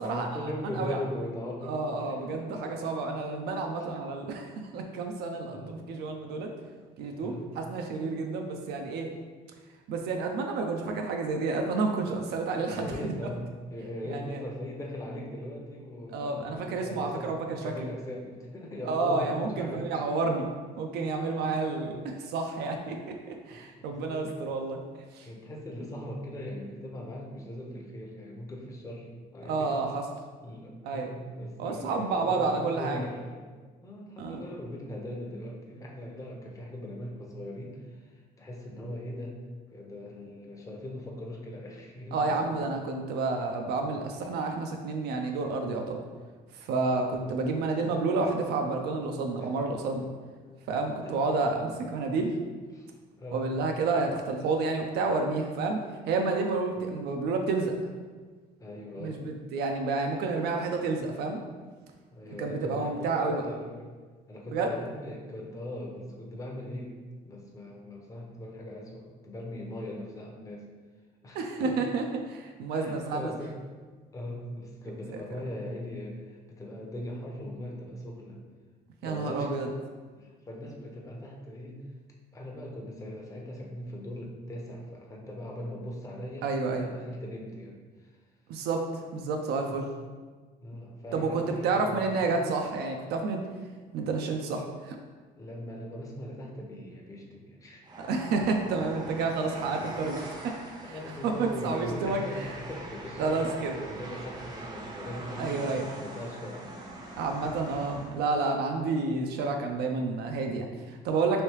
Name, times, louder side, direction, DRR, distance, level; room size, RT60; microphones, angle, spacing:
voice 1, 0.0-2.9 3.8-3.9 5.5-5.8 7.2-7.5 12.7-19.9 21.3-21.8 23.3-24.3 25.2-29.8 30.4-33.5 33.8-39.4 39.7-42.7 47.1-47.4 49.4-49.7 50.4-50.6 51.0-51.4 52.7-53.6 58.6-59.2 62.1-63.9 64.3-67.0 67.2-70.7 71.2-71.8 72.7-73.6 74.1-78.4 79.0-79.6 80.2-81.8 82.3-88.1 89.6-89.8 90.6-92.3 95.4-97.8 100.8-106.7 107.0-107.5, left 1 dB, 20° left, -1 dB, 0.6 m, -40 dB
voice 2, 0.6-1.0 1.7-6.5 7.0-9.1 9.9-13.1 14.1-14.4 16.1-17.9 18.9-20.5 20.8-24.8 25.1-25.3 29.4-30.0 30.8-31.1 31.6-33.1 34.2-34.4 42.1-46.0 46.7-50.1 50.7-52.3 53.3-55.8 56.1-57.8 59.0-61.4 62.4-63.4 64.5-64.7 71.3-73.3 75.1-75.2 79.0-79.7 86.4-86.9 88.5-88.9 89.1-89.9 91.1-93.5 93.9-95.0 98.0-100.6 100.9-101.0 101.2-102.6 103.2-103.7 105.4-105.8 107.2-111.4, right 3 dB, 75° right, 3 dB, 0.4 m, -30 dB
Train, 97.8-108.3, right 2 dB, 25° right, 0.5 m, -43 dB
3.2 x 2.7 x 3.0 m, 1.4 s
cardioid pair, 110°, 17 cm